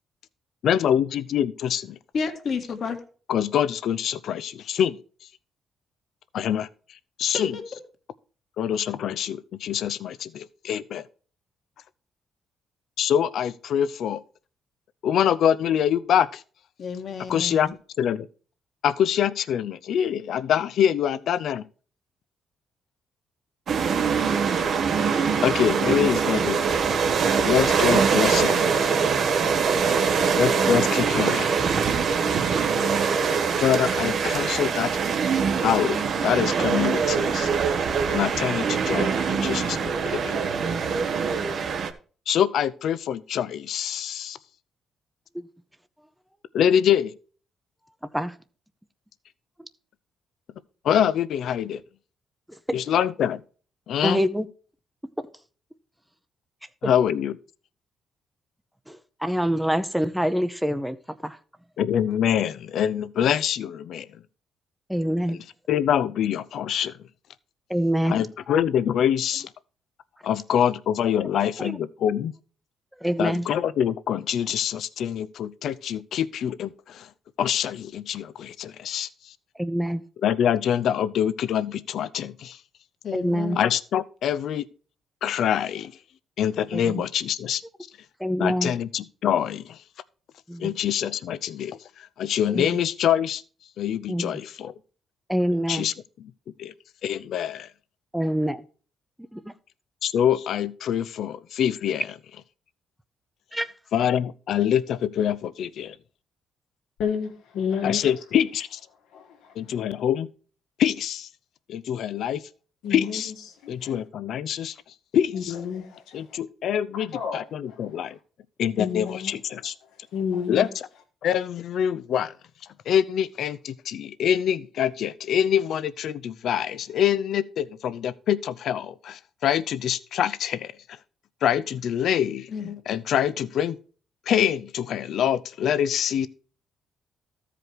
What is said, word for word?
Yes, please, Papa. Because God is going to surprise you soon. Ahema, soon. God will surprise you in Jesus' mighty name. Amen. So I pray for woman of God, Millie, are you back? Amen. Akosia Chireme. Akosia Chireme. Yeah, here you are done now. Okay, Millie is going to uh, let's go and bless her. Let's, let's keep going. Father, I cancel that out. That is coming and I turn it to joy in Jesus' name. So I pray for Joyce. Lady J. Papa. Where have you been hiding? It's long time. Mm? How are you? I am blessed and highly favored, Papa. Amen. And bless you remain. Amen. And favor will be your portion. Amen. I pray the grace of God over your life and your home. Amen. That God will continue to sustain you, protect you, keep you, and usher you into your greatness. Amen. Let the agenda of the wicked one be thwarted. Amen. I stop every cry in the name of Jesus. Amen. I turn it to joy in Jesus' mighty name. As your name is Joyce, may you be joyful. Amen. In Jesus' name. Amen. Amen. So I pray for Vivian. Father, I lift up a prayer for Vivian. Amen. I say peace into her home, peace into her life, peace into her finances, peace into every department of her life in the name of Jesus. Let everyone, any entity, any gadget, any monitoring device, anything from the pit of hell try to distract her, try to delay, and try to bring pain to her, Lord, let it cease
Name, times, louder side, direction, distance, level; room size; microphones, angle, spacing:
voice 1, 0.6-2.0 3.3-5.0 6.3-6.7 7.2-7.5 8.6-11.0 13.0-14.2 15.0-16.4 17.3-18.3 18.8-21.6 25.4-26.7 27.4-28.9 30.3-31.6 33.6-34.9 35.6-37.5 38.1-40.4 42.3-44.4 46.5-47.1 50.8-51.8 52.7-53.4 53.9-54.2 56.8-57.3 61.8-64.2 65.7-66.9 68.1-69.5 70.2-72.3 73.2-77.1 77.4-79.3 80.2-82.6 83.6-84.7 85.2-85.9 86.4-87.6 88.4-89.8 90.6-93.4 93.8-94.7 95.7-96.3 96.6-96.7 97.0-97.7 100.0-102.1 103.9-106.0 107.8-108.8 109.6-110.3 110.8-111.3 111.7-112.4 112.9-113.3 113.7-114.7 115.1-115.5 116.1-118.2 118.6-119.7 120.5-120.7 121.2-122.3 122.9-130.7 131.4-132.5 132.9-133.8 134.3-136.3, left 9 dB, 70° left, 0.5 m, -25 dB
voice 2, 2.1-3.0 7.3-7.6 16.8-17.7 83.0-83.7 132.5-132.8, left 5 dB, 55° left, 1.5 m, -31 dB
sound 1, 23.7-41.9, right 6 dB, 60° right, 1.0 m, -23 dB
voice 3, 54.0-54.5 58.9-61.0 61.2-61.4 64.9-65.4 67.7-68.1 71.6-71.8 73.0-73.4 79.6-80.0 83.1-83.6 86.7-87.0 88.2-88.7 90.5-90.8 92.5-92.7 94.1-94.4 95.3-95.9 98.1-98.6 99.3-99.4 103.5-103.7, equal, 5° right, 0.6 m, -25 dB
voice 4, 107.0-108.0 109.1-109.2 112.8-113.3 113.6-113.9 115.3-116.1 117.1-117.4 118.8-119.3 120.1-120.7, left 7 dB, 85° left, 1.7 m, -29 dB
13.5 x 5.1 x 4.5 m
cardioid pair, 90°, 0 cm